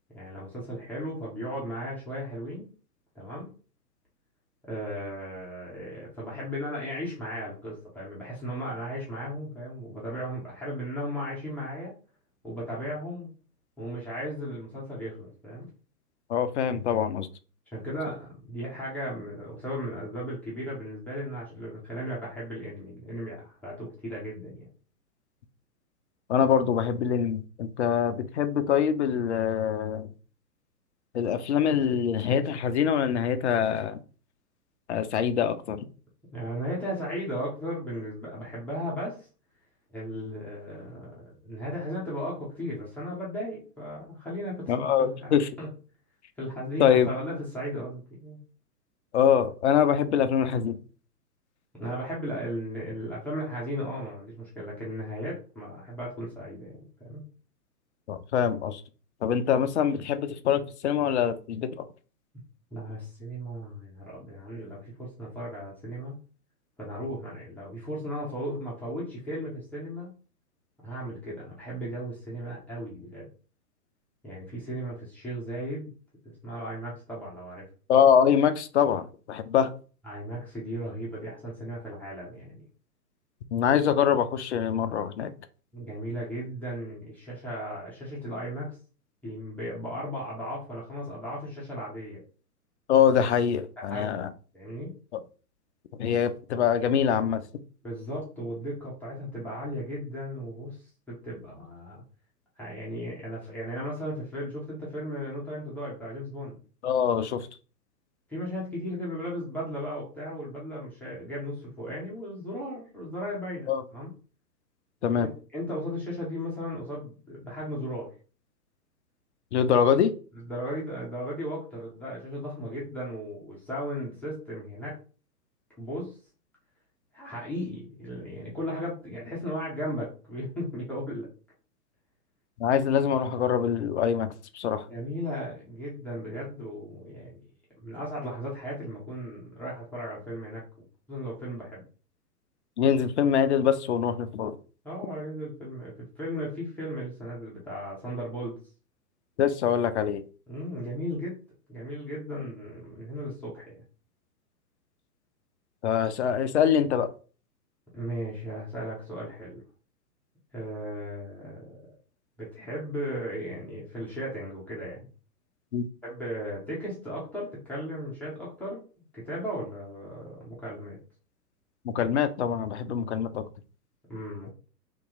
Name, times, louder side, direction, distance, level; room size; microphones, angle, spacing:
voice 1, 0.1-2.7 3.1-3.5 4.6-11.9 12.4-13.3 13.8-15.7 17.7-24.7 36.3-39.3 39.9-45.7 46.4-48.4 51.8-57.2 62.7-66.2 66.8-70.1 70.8-73.3 74.2-75.9 76.4-77.6 80.0-82.6 85.7-88.8 89.2-92.2 93.8-94.3 94.5-94.9 97.8-100.8 101.1-102.0 102.6-106.5 108.3-114.1 115.1-118.1 120.4-124.9 125.8-126.2 127.1-131.3 134.9-137.5 137.8-140.6 141.1-141.8 144.8-148.5 150.5-151.4 151.7-153.8 157.9-159.6 160.5-161.8 162.4-165.1 166.0-168.8 169.1-171.0 174.1-174.5, equal, 5° left, 0.6 m, -36 dB
voice 2, 16.3-17.3 26.3-30.1 31.1-34.0 34.9-35.8 44.7-45.5 46.8-47.1 49.1-50.8 58.1-58.8 59.2-61.7 77.9-79.7 83.5-85.3 92.9-94.3 96.0-97.4 106.8-107.5 113.7-113.8 115.0-115.3 119.5-120.1 132.6-134.9 142.8-144.6 149.4-150.2 155.8-157.1 165.7-165.9 171.8-173.5, left 8 dB, 45° left, 0.4 m, -24 dB
2.9 x 2.8 x 3.7 m
figure-of-eight pair, 120°, 49 cm